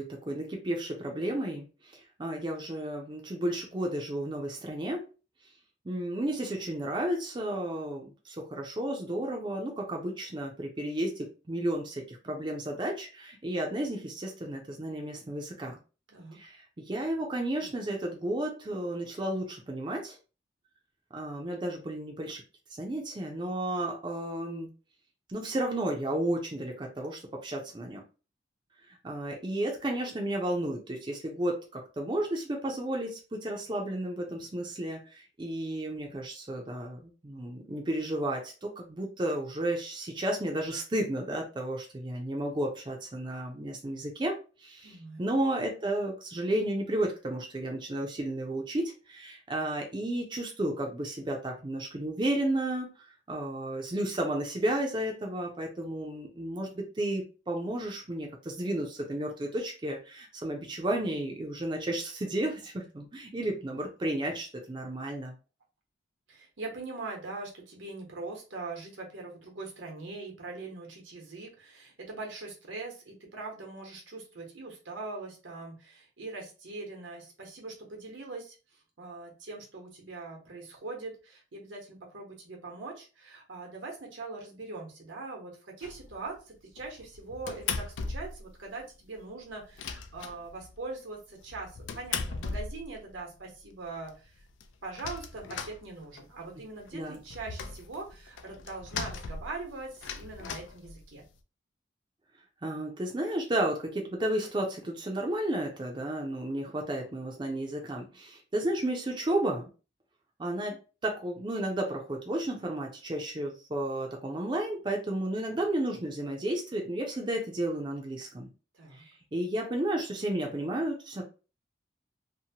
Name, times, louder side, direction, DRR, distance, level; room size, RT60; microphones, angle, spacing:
voice 1, 0.0-5.1 5.9-15.8 16.3-20.2 21.1-22.4 22.8-24.7 25.3-28.0 29.0-52.9 53.3-65.4 96.9-97.2 102.6-109.7 110.4-110.8 111.0-118.5 119.0-121.2, right 1 dB, 25° right, 1 dB, 0.4 m, -33 dB
voice 2, 44.8-45.3 66.3-78.6 79.0-94.3 94.8-101.2 118.7-119.0, right 3 dB, 90° right, 1 dB, 1.0 m, -42 dB
sound 1, 85.8-86.2 86.8-88.5 88.8-88.9 89.1-89.2 89.5-90.8 91.4-93.2 93.7-93.8 94.1-94.2 94.4-96.4 96.8-101.4, left 5 dB, 90° left, 0.4 m, -38 dB
2.7 x 2.1 x 2.7 m, 0.33 s
head